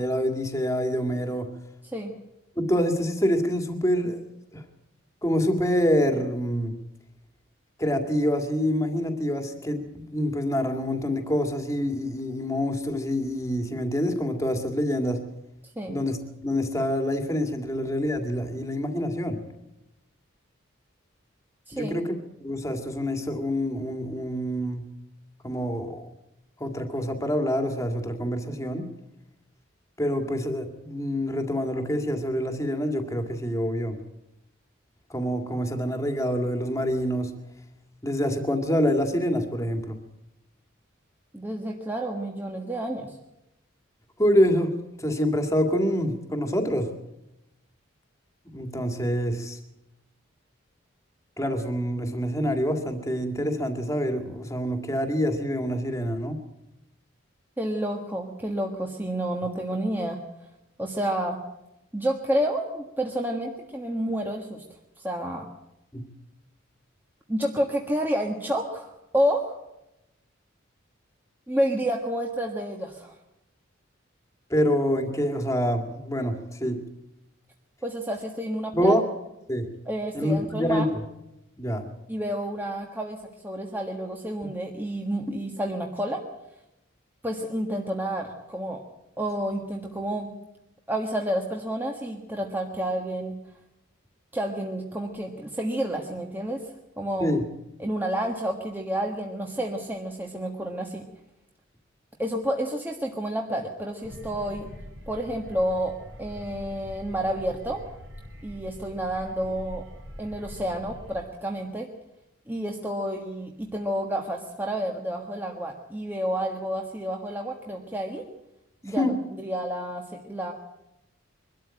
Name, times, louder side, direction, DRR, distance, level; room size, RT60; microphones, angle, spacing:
voice 1, 0.0-1.5 2.6-4.2 4.5-4.6 5.2-6.8 7.8-15.2 15.9-19.4 21.7-24.8 25.4-26.1 26.6-28.9 30.0-34.0 35.1-37.3 38.0-40.0 44.2-46.9 48.5-49.6 51.4-56.4 65.9-66.1 74.5-76.8 78.7-79.0 79.5-79.7 80.1-80.8 81.6-81.9 97.2-97.4 119.0-119.2, equal, 15° left, 5 dB, 2.2 m, -26 dB
voice 2, 21.7-22.0 41.3-43.2 57.6-60.2 60.8-61.4 61.9-64.6 65.0-65.5 67.3-69.6 71.5-73.2 77.8-78.9 79.9-80.9 82.1-86.2 87.2-88.8 89.2-90.3 90.9-93.4 94.3-96.6 97.0-97.3 97.8-101.0 102.2-104.7 105.1-107.8 108.4-109.8 110.2-111.9 112.5-118.3 118.8-120.5, right 1 dB, 10° right, 1 dB, 1.5 m, -30 dB
sound 1, 104.0-111.2, equal, 70° right, 3.6 m, -43 dB
23.0 x 13.0 x 9.0 m, 0.90 s
head